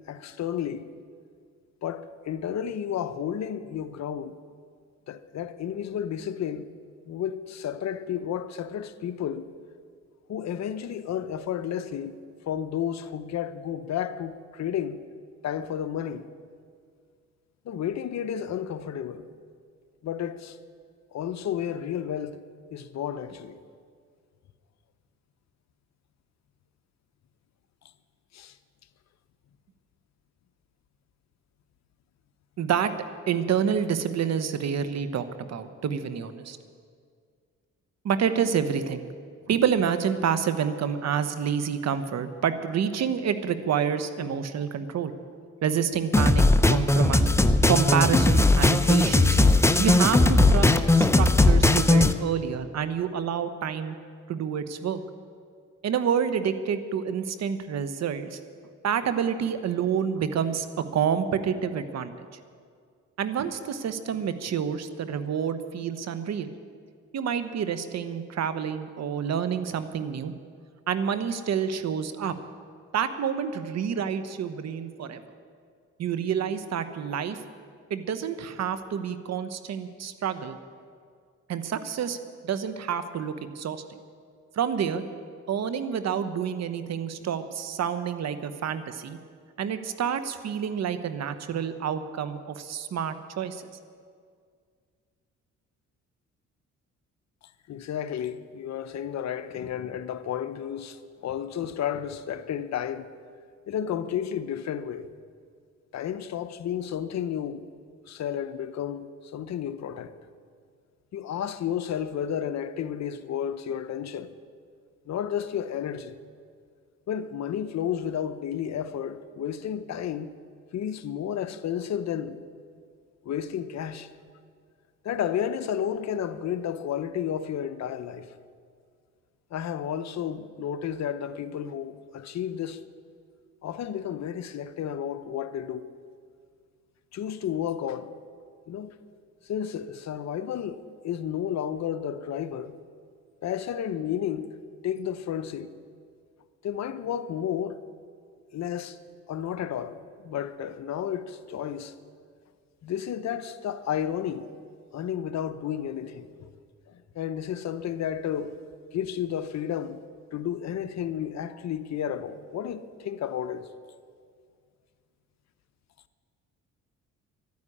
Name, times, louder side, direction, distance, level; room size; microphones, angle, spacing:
voice 1, 0.1-0.9 1.8-4.4 5.1-6.7 7.1-9.5 10.3-12.2 12.5-15.0 15.4-16.3 17.6-19.3 20.0-20.6 21.1-22.4 22.7-23.6 28.3-28.6 97.7-103.1 103.7-105.1 105.9-107.6 108.1-110.1 111.1-114.3 115.1-116.2 117.1-120.4 120.7-122.4 123.2-124.1 125.0-128.3 129.5-132.8 133.6-135.9 137.1-138.1 138.7-138.9 139.4-142.8 143.4-144.5 144.8-145.7 146.6-147.8 148.5-149.0 149.3-151.9 152.8-154.5 154.9-156.5 156.9-158.6 158.9-160.0 160.3-163.7, left 9 dB, 60° left, 0.8 m, -32 dB
voice 2, 32.6-32.9 33.3-36.6 38.0-39.0 39.5-45.1 45.6-47.3 47.7-49.4 49.8-54.0 54.3-55.0 55.8-58.4 58.8-62.1 63.2-66.5 67.1-70.3 70.9-72.3 72.9-75.2 76.0-77.4 77.9-80.6 81.5-82.2 82.4-83.8 84.5-85.0 85.5-89.2 89.6-93.6, right 7 dB, 60° right, 1.1 m, -28 dB
sound 1, 46.1-52.1, left 2 dB, 10° left, 0.7 m, -19 dB
12.5 x 9.6 x 9.9 m
cardioid pair, 90°, 30 cm